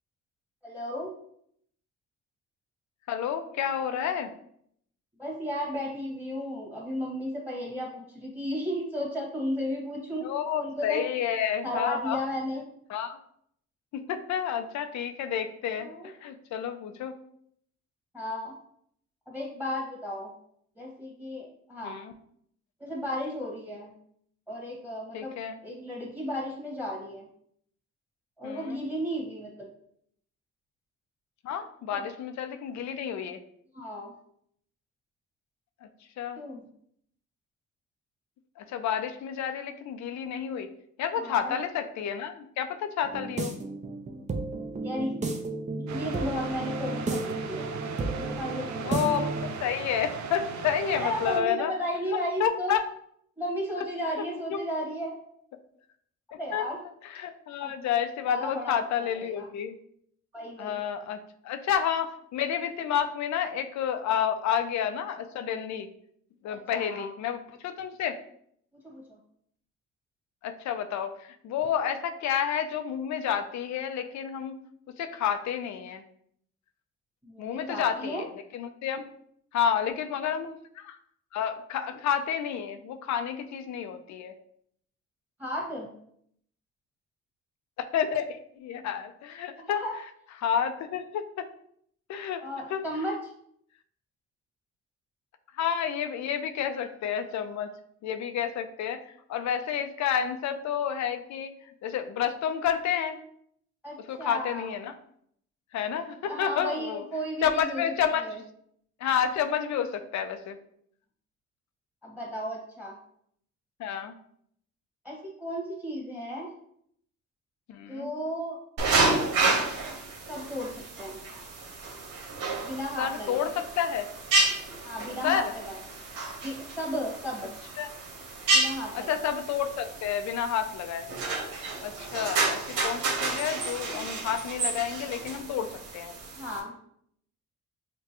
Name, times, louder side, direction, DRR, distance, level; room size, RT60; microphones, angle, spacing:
voice 1, 0.6-1.2 5.2-10.3 10.6-11.0 11.6-12.6 15.7-16.1 18.1-18.5 19.3-20.3 20.8-22.0 22.8-24.0 24.5-25.3 25.6-27.3 28.4-29.7 31.9-32.0 33.7-34.1 36.3-36.6 41.2-41.6 44.8-45.1 45.8-48.9 50.9-52.8 53.4-55.2 56.4-56.8 57.6-57.7 58.3-58.7 59.0-59.5 60.3-60.8 66.7-67.1 68.8-69.2 77.2-78.2 85.4-85.9 89.7-90.0 92.4-93.3 103.8-104.7 106.2-107.8 108.2-108.4 112.0-113.0 115.0-116.5 117.9-118.6 120.3-121.2 122.6-123.5 124.8-125.8 126.4-127.5 128.5-129.2 131.7-131.8 136.3-136.7, equal, 5° right, -2 dB, 1.4 m, -34 dB
voice 2, 3.1-4.3 10.2-12.2 12.9-13.2 13.9-17.2 21.8-22.1 25.1-25.5 28.4-28.8 31.4-33.4 36.2-36.4 38.6-40.7 41.0-43.5 48.8-51.7 52.1-52.8 54.5-54.6 56.5-56.6 57.0-59.8 60.6-61.2 61.4-65.9 66.4-68.2 70.4-74.5 75.0-76.0 77.4-79.0 79.5-81.0 81.3-84.3 87.9-89.8 90.4-91.4 92.1-92.4 92.7-92.8 95.6-97.7 98.0-101.5 101.8-103.2 104.1-104.9 105.7-107.1 107.4-108.4 109.0-110.6 113.8-114.1 117.7-118.1 123.0-124.1 125.2-125.5 127.8-127.9 128.9-131.1 131.8-136.1, left 8 dB, 70° left, 8 dB, 0.5 m, -30 dB
sound 1, 43.0-49.6, right 3 dB, 25° right, 0.6 m, -33 dB
sound 2, 45.9-51.4, right 5 dB, 70° right, 0.6 m, -37 dB
sound 3, 118.8-136.6, right 2 dB, 90° right, 1.0 m, -30 dB
5.9 x 2.2 x 2.9 m, 0.68 s
cardioid pair, 90°, 30 cm